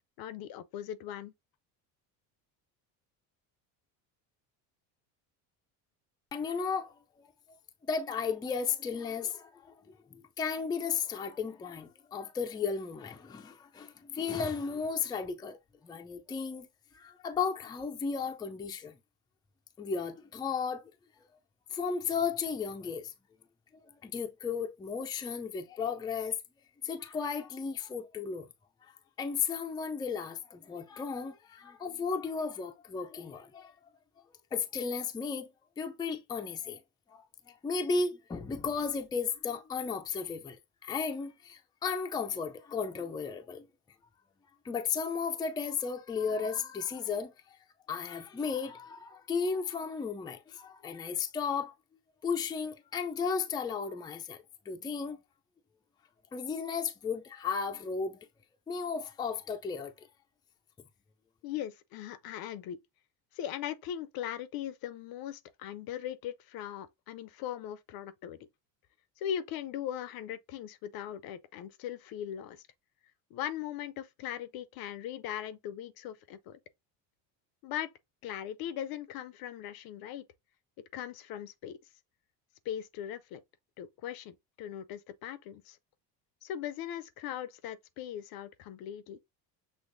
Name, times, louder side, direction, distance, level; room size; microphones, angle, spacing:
voice 1, 0.2-1.3 61.4-62.8 63.3-68.4 69.2-72.6 73.3-76.6 77.6-77.9 78.2-80.2 80.9-81.8 82.7-83.4 83.8-85.8 86.4-89.2, left 10 dB, 60° left, 0.6 m, -39 dB
voice 2, 6.3-7.3 7.9-9.7 10.1-15.6 15.8-16.7 16.9-18.9 19.8-20.8 21.7-23.1 24.0-26.4 26.8-28.5 28.8-28.9 29.2-33.7 34.5-35.5 35.8-36.8 37.1-43.6 44.6-47.6 47.9-51.7 52.2-55.2 56.3-58.2 58.7-60.1, left 5 dB, 10° left, 0.4 m, -34 dB
6.3 x 2.9 x 2.6 m
supercardioid pair, 100°, 41 cm